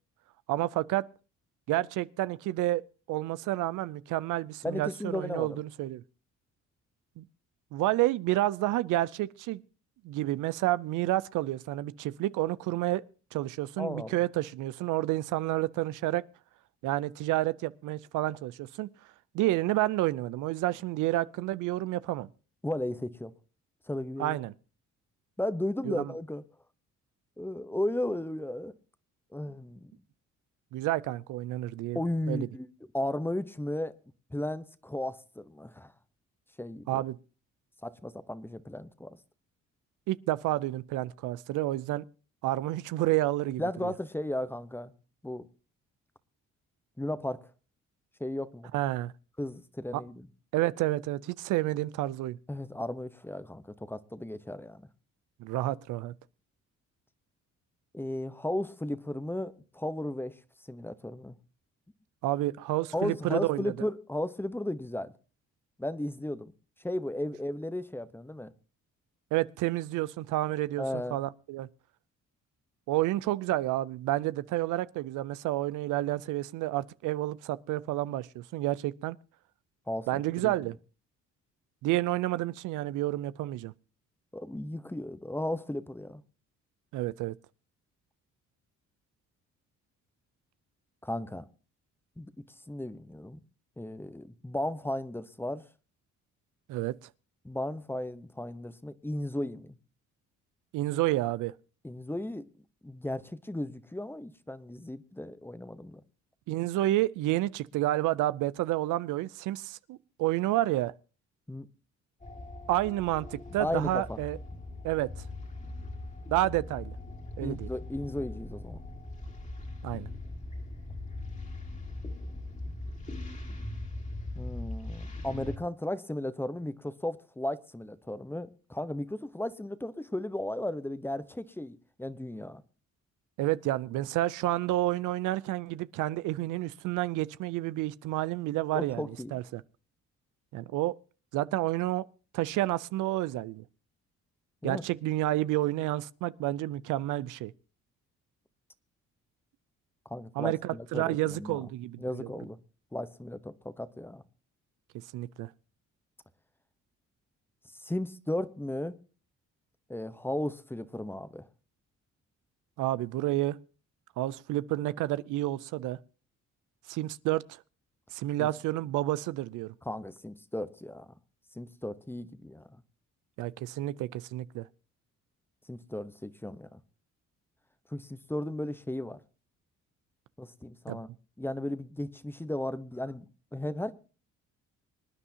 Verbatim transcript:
Ama fakat gerçekten iki D olmasına rağmen mükemmel bir Ben ikisini simülasyon de oyunu oynamadım. olduğunu söyleyeyim. Valey biraz daha gerçekçi gibi. Mesela miras kalıyor sana bir çiftlik. Onu kurmaya çalışıyorsun. Allah Bir Allah. köye taşınıyorsun. Orada insanlarla tanışarak yani ticaret yapmaya falan çalışıyorsun. Diğerini ben de oynamadım. O yüzden şimdi diğeri hakkında bir yorum yapamam. Vale'yi seçiyorum. Sana güveniyorum. Aynen. Ben duydum da Güven kanka. Ee, Oynamadım ya. Hmm. güzel kanka oynanır diye Oy. öyle diyeyim. Arma üç mü? Plant Coaster mı? Şey bu. Abi Saçma sapan bir şey Plant Coaster. ilk defa duydum Plant Coaster'ı. O yüzden Arma üç buraya alır gibi Plant duruyor. Coaster şey ya kanka. Bu Luna Park. Şey yok mu? He. Hız treni A- gibi. evet evet evet. Hiç sevmediğim tarz oyun. Evet Arma üç ya kanka. Tokatladı geçer yani. Rahat rahat. Ee, House Flipper mı? Power Wash simülatör mü? Abi House House, Flipper'ı da House Flipper, oynadım. House Flipper da güzel. Ben de izliyordum. Şey bu ev evleri şey yapıyorsun değil mi? Evet temizliyorsun, tamir ediyorsun Ee, falan filan. O oyun çok güzel ya abi. Bence detay olarak da güzel. Mesela oyunun ilerleyen seviyesinde artık ev alıp satmaya falan başlıyorsun. Gerçekten House bence Flipper güzeldi. yıkıyor. Diğerini oynamadığım için yani bir yorum yapamayacağım. Abi yıkıyor. House Flipper ya. Evet evet. Kanka. İkisini de bilmiyorum. Ee, Bonfinders var. Evet. Bonfinders mı? Inzoi mi? Inzoi abi. Inzoi gerçekçi gözüküyor ama hiç ben izleyip de oynamadım da. Inzoi yeni çıktı galiba, daha beta'da olan bir oyun. Sims oyunu var ya, Hı, aynı mantıkta aynı daha kafa. e, evet, daha detaylı. Öyle Inzo, diyeyim. Inzoi'ciyiz o zaman. Aynen. Hmm. Amerikan Truck Simulator mu? Microsoft Flight Simulator mu? Kanka Microsoft Flight Simulator'da şöyle bir olay var bir de bir gerçek şey. Yani dünya. Evet yani mesela şu anda o oyunu oynarken gidip kendi evinin üstünden geçme gibi bir ihtimalin bile var O yani çok iyi. istersen. Yani o zaten oyunu taşıyan aslında o özelliği. Değil mi? Gerçek dünyayı bir oyuna yansıtmak bence mükemmel bir şey. Kanka Flight Amerikan Simulator Tırağı yazık diyorum ya. oldu gibi Yazık duruyor. oldu. Flight Simulator tokat ya. Kesinlikle. Sims dört mü? E, House Flipper mı abi? Abi burayı House Flipper ne kadar iyi olsa da Sims dört Sims. simülasyonun babasıdır diyorum. Kanka Sims dört ya. Sims dört iyi gibi ya. Ya kesinlikle kesinlikle. Sims dördü seçiyorum ya. Çünkü Sims dördün böyle şeyi var. Nasıl diyeyim Ya, sana? Yani böyle bir geçmişi de var. Yani her, her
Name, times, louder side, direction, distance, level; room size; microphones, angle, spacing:
voice 1, 0.5-1.0 1.7-2.8 3.1-6.0 7.2-7.3 7.7-9.6 10.0-13.0 13.3-16.2 16.8-18.9 19.3-22.3 24.2-24.5 25.8-26.1 30.7-32.0 32.3-32.5 36.9-37.2 40.1-42.0 42.4-43.9 48.7-49.1 49.9-50.0 50.5-52.4 55.4-56.1 62.2-63.7 69.3-70.8 71.1-71.7 72.9-79.2 80.1-80.7 81.8-83.7 86.9-87.3 96.7-96.9 100.7-101.5 106.5-110.9 112.7-114.4 114.8-115.1 116.3-117.0 117.4-117.7 119.8-120.1 133.4-139.0 139.3-139.6 140.5-141.0 141.3-142.1 142.3-143.6 144.6-147.5 150.4-152.3 155.1-155.5 162.8-163.6 164.2-166.0 166.9-167.6 168.1-169.7 173.4-174.7 180.9-181.0, right 16 dB, 85° right, 0.5 m, -30 dB
voice 2, 4.6-5.6 13.8-14.2 22.6-23.3 23.9-24.4 25.4-26.4 27.4-28.7 29.3-29.9 31.9-32.7 32.9-33.9 34.3-35.9 36.6-37.0 37.8-39.2 43.6-44.9 45.2-45.5 47.0-47.5 48.2-48.7 49.4-50.3 52.5-54.8 57.9-60.4 60.7-61.4 62.9-65.1 65.8-66.5 66.8-68.5 70.8-71.2 79.9-80.5 84.3-86.2 91.0-91.5 92.2-93.4 93.8-95.7 97.4-99.8 101.8-102.5 102.8-106.0 111.5-111.7 113.6-114.2 117.4-118.8 124.3-132.6 138.7-139.3 144.6-144.8 150.1-151.7 152.0-152.6 152.9-154.2 157.8-158.9 159.9-161.5 168.4-168.5 169.9-171.1 171.5-172.7 175.7-176.8 177.9-179.2 180.4-181.1 181.4-183.3 183.5-183.9, left 1 dB, 5° left, 0.8 m, -35 dB
sound 1, 112.2-125.6, left 2 dB, 25° left, 2.2 m, -40 dB
25.0 x 9.9 x 2.8 m
cardioid pair, 90°, 30 cm